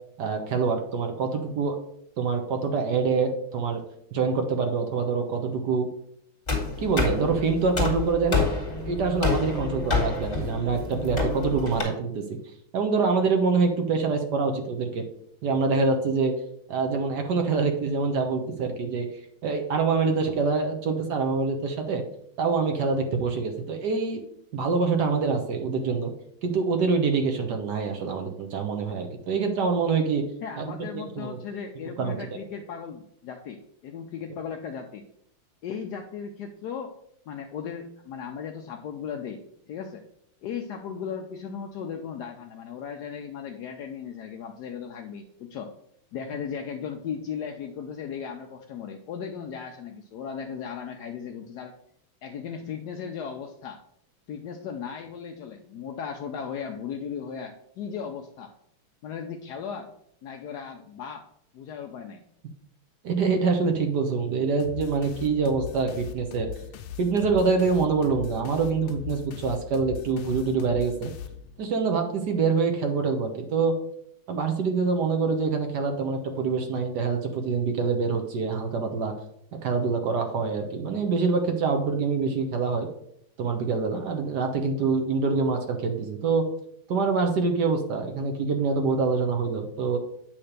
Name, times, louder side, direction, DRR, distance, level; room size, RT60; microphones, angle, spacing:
voice 1, 0.2-1.8 2.2-3.8 4.1-5.9 6.8-8.5 8.8-12.4 12.7-15.0 15.4-16.3 16.7-19.1 19.4-22.0 22.4-24.2 24.5-26.1 26.4-30.2 30.6-30.7 30.9-31.4 32.0-32.2 63.0-66.5 67.0-71.1 71.6-73.7 74.3-79.1 79.6-82.9 83.4-86.5 86.9-90.0, right 4 dB, 60° right, 5 dB, 1.4 m, -25 dB
sound 1, 6.5-11.8, left 3 dB, 20° left, 2.4 m, -28 dB
voice 2, 30.4-35.1 35.6-36.9 37.3-40.0 40.4-45.7 46.1-51.7 52.2-53.8 54.3-58.5 59.0-59.9 60.2-61.3 61.5-62.2, left 7 dB, 70° left, 3 dB, 1.0 m, -36 dB
sound 2, 64.6-71.8, left 9 dB, 85° left, 1.5 m, -40 dB
8.8 x 3.3 x 6.5 m, 0.71 s
omnidirectional pair, 2.3 m